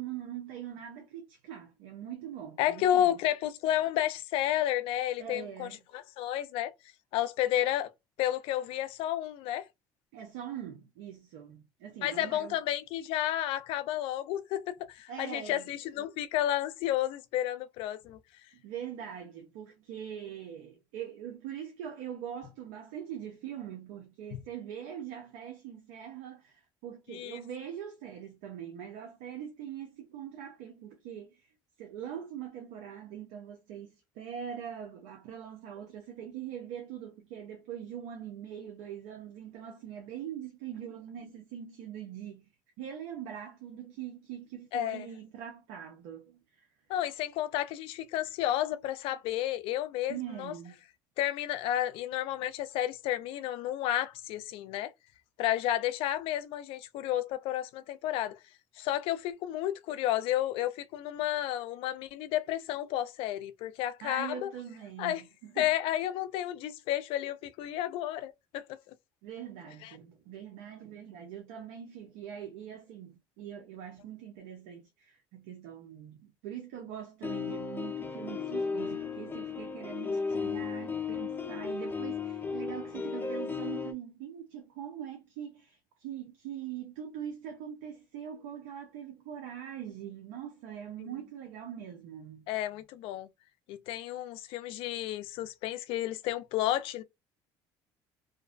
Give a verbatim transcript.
não, não tenho nada a criticar. É muito bom. É que o Crepúsculo é um best-seller, né? Ele é. tem continuações, né? A Hospedeira, pelo que eu vi, é só um, né? É só um, isso. Assim, Mas é bom é... também que já acaba logo. É. A gente assiste e não fica lá ansioso esperando o próximo. Verdade, porque eu, por isso que eu, eu gosto bastante de filme, porque você vê, já fecha, encerra, porque isso. eu vejo séries também, mas as séries têm esse contratempo, porque você lança uma temporada, então você espera para lançar outra, você tem que rever tudo, porque é depois de um ano e meio, dois anos, então assim, é bem dispendioso nesse sentido de relembrar tudo que, que, que foi é. tratado. Não, e sem contar que a gente fica ansiosa para saber, eu mesmo, hum. nossa, termina, uh, e normalmente as séries terminam num ápice, assim, né? Para já deixar mesmo a gente curioso para a próxima temporada. Só que eu fico muito curiosa, eu, eu fico numa uma mini depressão pós-série, porque acaba, ah, eu aí, é, aí eu não tenho um desfecho ali, eu fico, e agora? Verdade, verdade, verdade. Eu também fico, e, e assim, e eu, eu acho muito interessante a questão, por isso que eu gosto também de muito filme de suspense, porque você fica querendo investigar, pensar, e depois é legal que você fica pensando, gente, como é que, que, que tudo isso aconteceu, como que ela teve coragem, nossa, é muito legal mesmo. É, muito bom. E tem uns filmes de suspense que eles têm um plot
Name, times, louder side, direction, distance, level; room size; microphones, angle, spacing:
voice 1, 0.0-3.2 5.2-5.8 10.1-12.5 15.1-15.7 18.5-31.5 31.8-42.5 42.8-46.7 50.1-50.8 64.0-65.7 69.2-92.5, right 9 dB, 85° right, 0.6 m, -42 dB
voice 2, 2.6-6.7 7.1-7.9 8.2-9.7 12.0-18.2 27.1-27.4 44.7-45.1 46.9-50.5 51.2-54.9 55.4-58.4 58.8-64.5 65.0-65.2 65.6-68.6 69.8-69.9 91.0-91.1 92.5-93.3 93.7-97.0, left 13 dB, 70° left, 0.4 m, -31 dB
sound 1, 77.2-83.9, left 5 dB, 20° left, 0.7 m, -35 dB
2.5 x 2.1 x 2.4 m
supercardioid pair, 90°, 10 cm